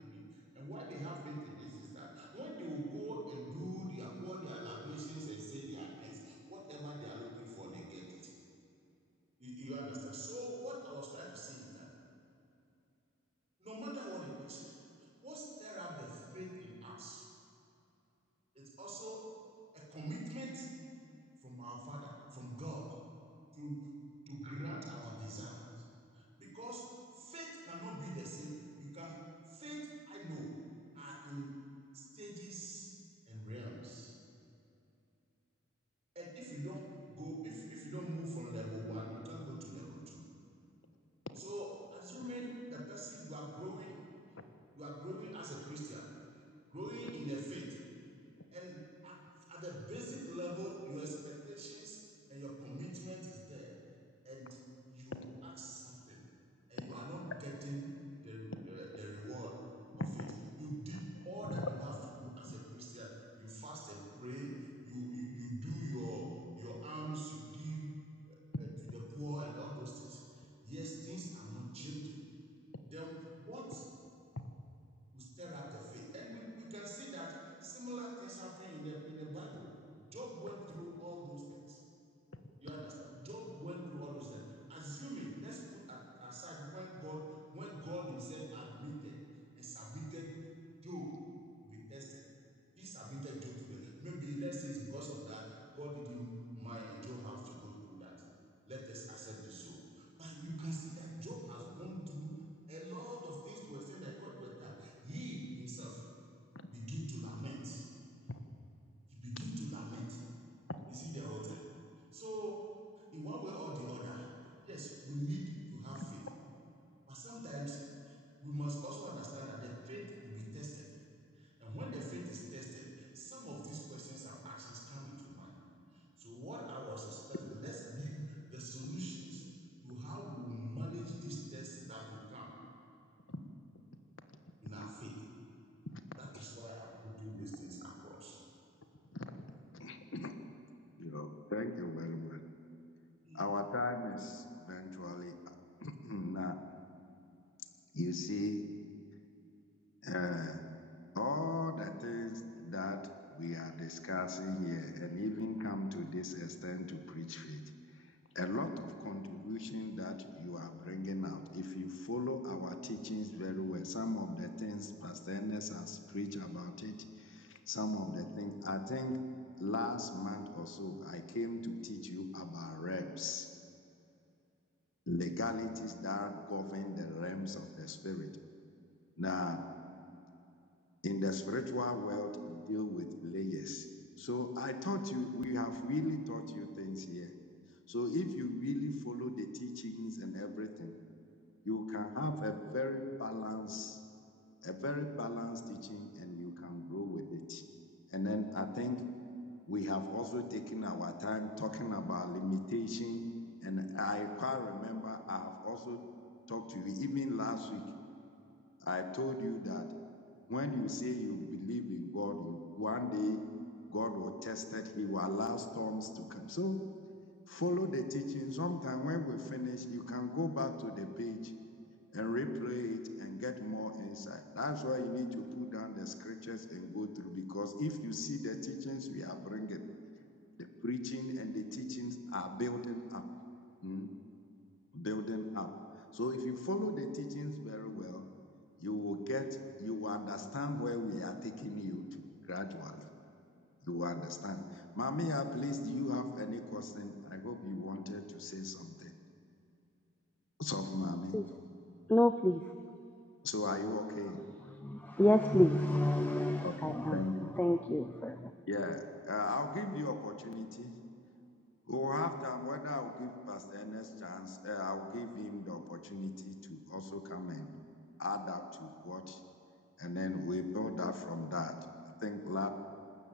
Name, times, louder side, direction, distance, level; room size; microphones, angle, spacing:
voice 1, 0.0-8.3 9.4-11.9 13.6-14.8 15.2-17.3 18.5-19.2 19.7-20.6 21.4-22.9 23.5-23.8 24.3-25.8 26.1-26.8 27.1-29.1 29.5-29.8 30.1-30.5 30.9-31.5 31.9-32.9 33.3-34.1 36.1-36.8 37.1-40.2 41.4-43.9 44.7-46.1 46.7-47.8 48.5-49.2 49.5-52.0 52.3-53.8 54.2-54.6 54.9-56.2 56.7-57.9 58.2-59.6 60.1-60.2 60.6-63.1 63.4-67.9 68.3-72.2 72.9-73.9 75.1-79.7 80.1-81.8 82.6-87.2 87.5-89.1 89.6-90.3 90.8-91.0 91.6-92.2 92.8-98.1 98.7-102.3 102.7-106.0 106.7-107.9 109.1-110.2 110.9-111.6 112.1-112.6 113.1-114.3 114.6-116.2 117.1-120.8 121.3-125.6 125.9-129.4 129.8-132.5 134.6-135.1 136.2-138.4 143.2-143.5, right 1 dB, 30° right, 5.7 m, -45 dB
voice 2, 139.7-140.6 141.0-142.4 143.3-145.5 145.8-146.6 147.9-148.6 150.0-150.6 151.1-157.6 158.3-169.2 169.6-173.5 175.1-178.3 179.2-179.6 181.0-183.9 184.2-187.3 187.9-191.0 191.6-194.0 194.6-197.6 198.1-199.0 199.7-203.2 203.6-206.0 206.5-207.8 208.8-209.9 210.5-213.4 213.9-216.8 217.5-221.5 222.1-229.8 230.6-233.2 233.8-234.1 234.9-235.7 236.1-238.3 238.8-239.5 239.8-242.2 242.5-243.0 243.8-249.1 250.6-251.4 253.4-254.4 256.6-257.5 258.7-260.9 261.9-267.7 268.2-269.4 270.0-271.8 272.0-272.7, left 2 dB, 75° left, 1.5 m, -38 dB
voice 3, 252.1-252.8 254.8-257.3 257.5-258.5, left 1 dB, 10° left, 0.5 m, -29 dB
28.0 x 13.0 x 8.8 m
head